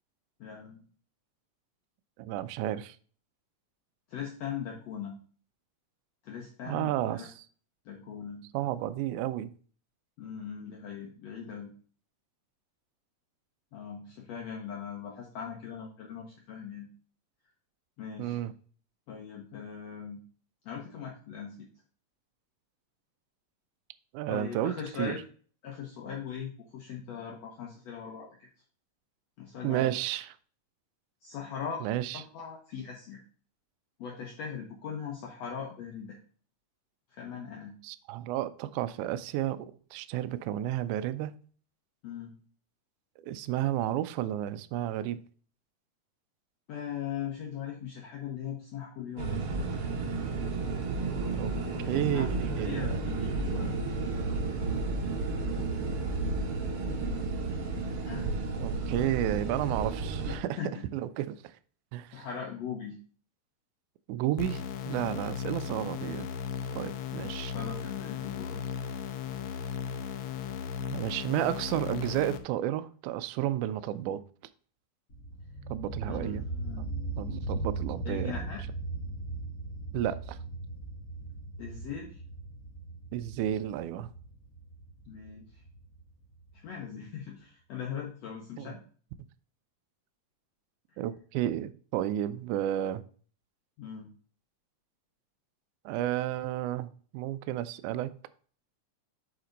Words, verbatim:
لا مش عارف. تريستان دا كونا. تريستان اه دا ص- دا كونا. صعبة دي قوي. امم دي حقيقة بعيدة أوي. اه شكلها جامد، أنا بحثت عنها كده أنا بكلمك، شكلها جامد. ماشي. امم طيب آه، أنا قلت كم واحد؟ لا نسيت. آه انت طيب آخر قلت سؤال. كتير. آخر سؤال وإيه، وخش أنت أربع خمس أسئلة ورا بعض كده. السؤال ده عجبني. ماشي. صحراء ماشي. تقع في آسيا وتشتهر بكونها صحراء باردة، فمن أنا؟ صحراء تقع في آسيا وتشتهر بكونها باردة. مم. اسمها معروف ولا اسمها غريب؟ آه، مش هكدب عليك، مش الحاجة اللي هي بتسمعها كل يوم دي. اوكي. اسمها هي بعيدة شوية. آه. اوكي يبقى انا معرفش. لو كده. صحراء جوبي. جوبي. لا لا اسئلة صعبة دي. طيب ماشي. خلاص انت دورك. ماشي، ما أكثر أجزاء الطائرة تأثرا بالمطبات؟ المطبات الهوائية. المطبات الأرضية يعني الجناحات. مش. لا. الذيل. الذيل أيوه. ماشي. اشمعنى الذيل؟ انا هبت بس مش عارف. أوكي طيب آه مم. آه ممكن أسألك.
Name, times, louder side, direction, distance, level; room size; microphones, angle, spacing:
voice 1, 0.4-0.8 4.1-5.2 6.2-7.3 7.9-8.4 10.2-11.7 13.7-16.9 18.0-18.4 19.1-20.2 20.7-21.7 24.3-25.2 25.6-28.5 29.4-29.9 31.2-31.8 32.1-33.2 34.0-36.2 37.1-37.8 42.0-42.3 46.7-49.5 51.6-52.3 52.6-53.8 58.1-58.3 60.2-60.7 62.1-63.0 65.0-65.3 67.5-68.6 76.1-77.0 78.0-78.6 81.6-82.2 85.1-85.6 86.5-88.8 93.8-94.1, left 7 dB, 65° left, 1.8 m, -40 dB
voice 2, 2.2-3.0 6.7-7.5 8.5-9.5 18.2-18.5 24.1-25.2 29.6-30.3 31.8-32.2 37.8-41.4 43.2-45.2 51.3-51.5 51.9-53.0 58.6-60.6 60.9-61.5 61.9-62.3 64.1-66.3 66.8-67.5 70.8-74.2 75.7-76.5 77.2-78.4 79.9-80.4 83.1-84.1 88.6-88.8 91.0-93.0 95.9-98.1, right 12 dB, 80° right, 1.8 m, -32 dB
sound 1, 49.2-60.4, right 3 dB, 60° right, 1.6 m, -32 dB
sound 2, 64.4-72.4, left 8 dB, 80° left, 1.6 m, -36 dB
sound 3, 75.1-86.7, right 2 dB, 35° left, 1.2 m, -38 dB
7.4 x 5.1 x 3.9 m
omnidirectional pair, 4.0 m